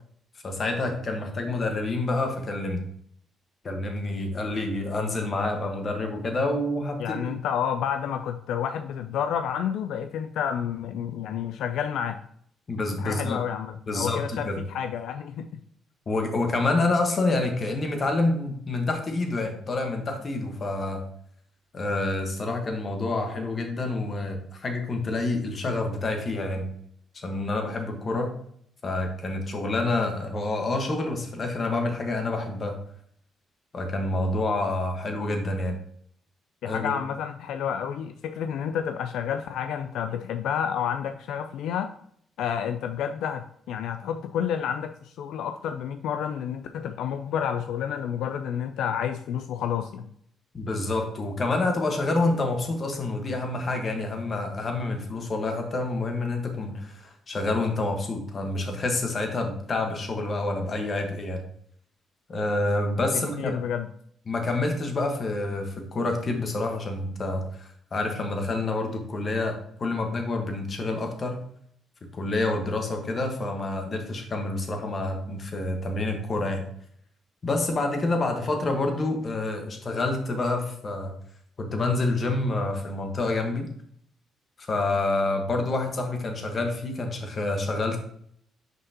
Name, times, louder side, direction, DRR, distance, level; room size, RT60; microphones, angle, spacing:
voice 1, 0.4-2.8 3.6-7.3 12.7-13.4 13.9-14.6 16.1-21.0 21.7-26.7 27.1-28.3 28.8-32.8 33.7-35.8 36.6-36.9 50.5-61.4 62.3-63.5 64.3-71.4 72.0-76.6 77.4-81.1 81.6-83.7 84.6-88.0, left 2 dB, 40° left, 4 dB, 1.4 m, -28 dB
voice 2, 7.0-12.2 13.0-15.6 36.6-41.9 42.4-50.1 63.4-63.9, left 8 dB, 80° left, 8 dB, 0.3 m, -30 dB
6.1 x 5.3 x 2.9 m, 0.66 s
cardioid pair, 90°, 0 cm